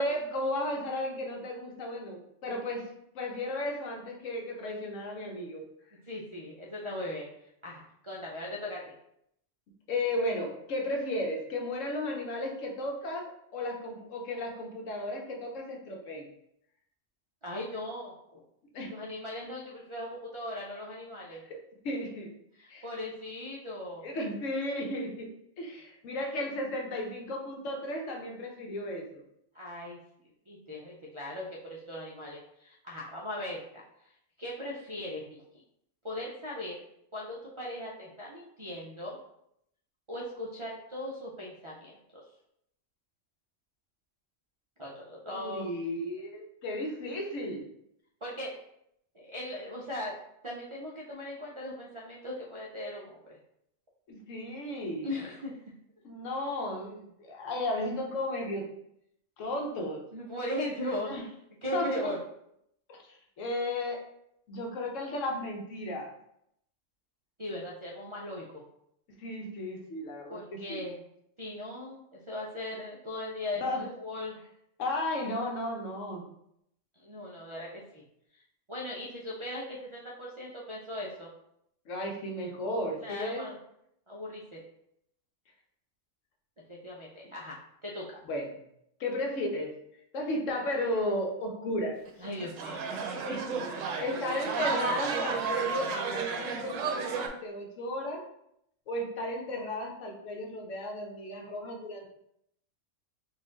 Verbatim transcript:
Pues, ¿cómo vas a besar a alguien que no te gusta? Bueno, pero pues prefiero eso antes que, que traicionar a mi amigo. Sí, sí, eso está muy bien. Ajá, contame, ahora te toca a ti. Eh, bueno, ¿qué prefieres? ¿Que mueran los animales que tocas o, las, compu- o que las computadoras que tocas se estropeen? Ay, no. Los animales no, yo prefiero la computadora, no los animales. Sí. Pobrecito. Sí. Mira que el sesenta y cinco punto tres también prefirió eso. Ay, sí, viste, viste, claro, es que por eso los animales. Ajá, vamos a ver esta. ¿Qué prefieres, Vicky? ¿Poder saber cuándo tu pareja te está mintiendo o escuchar todos sus pensamientos? To, to, to, to. Uy, qué difícil. Porque, el, o sea, también tenemos que tomar en cuenta los pensamientos que puede tener un hombre. Sí. No, ay, a veces son como medio tontos. Por eso, ¿qué es peor? Eh, yo creo que el de las mentiras. Sí, ¿verdad? Sería como más lógico. Sí, sí, sí, la verdad es que sí. Porque si no, eso va a ser todo el día de No. fútbol. Ay, no, no, no. No, no, de verdad que sí. Bueno, y si supieras que el sesenta por ciento pensó eso, Ay, sí, mejor. Si claro, ves. para aburrirse, efectivamente. Ajá, te toca. Bueno, ¿qué prefieres? Esta sí está, pero oscura. Ay, Dios mío. ¿Estar enterrada durante ocho, durante ocho, durante ocho horas o estar enterrada hasta el cuello rodeada de hormigas rojas durante...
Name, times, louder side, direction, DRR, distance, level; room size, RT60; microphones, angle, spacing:
voice 1, 0.0-2.9 3.1-5.6 9.9-16.3 18.7-18.9 21.5-21.6 21.8-22.3 22.7-22.9 24.0-29.2 45.3-47.6 54.1-55.1 56.0-58.7 59.4-60.1 61.1-61.2 61.7-61.9 62.9-64.0 64.5-66.1 69.2-70.8 73.6-73.9 74.8-76.3 81.9-83.4 88.3-88.5 89.0-89.7 90.1-92.0 92.9-98.2 98.9-102.1, left 1 dB, 80° left, 1 dB, 1.1 m, -34 dB
voice 2, 6.1-7.3 7.6-9.0 17.4-18.4 18.9-21.4 22.5-24.1 29.5-30.0 30.5-33.8 34.4-35.4 36.0-36.8 37.1-39.2 40.1-42.2 44.8-45.7 48.2-48.6 49.1-50.2 50.4-53.4 55.0-55.6 60.1-61.1 61.6-62.2 67.4-68.6 70.3-71.0 71.4-74.4 77.0-78.0 78.7-81.3 83.0-83.6 84.1-84.6 86.7-87.6 87.8-88.2 92.2-92.8 93.9-94.0, left 1 dB, 45° right, -6 dB, 0.4 m, -38 dB
sound 1, 92.1-97.3, right 5 dB, 85° right, 1.0 m, -33 dB
4.1 x 2.6 x 3.7 m, 0.76 s
omnidirectional pair, 1.3 m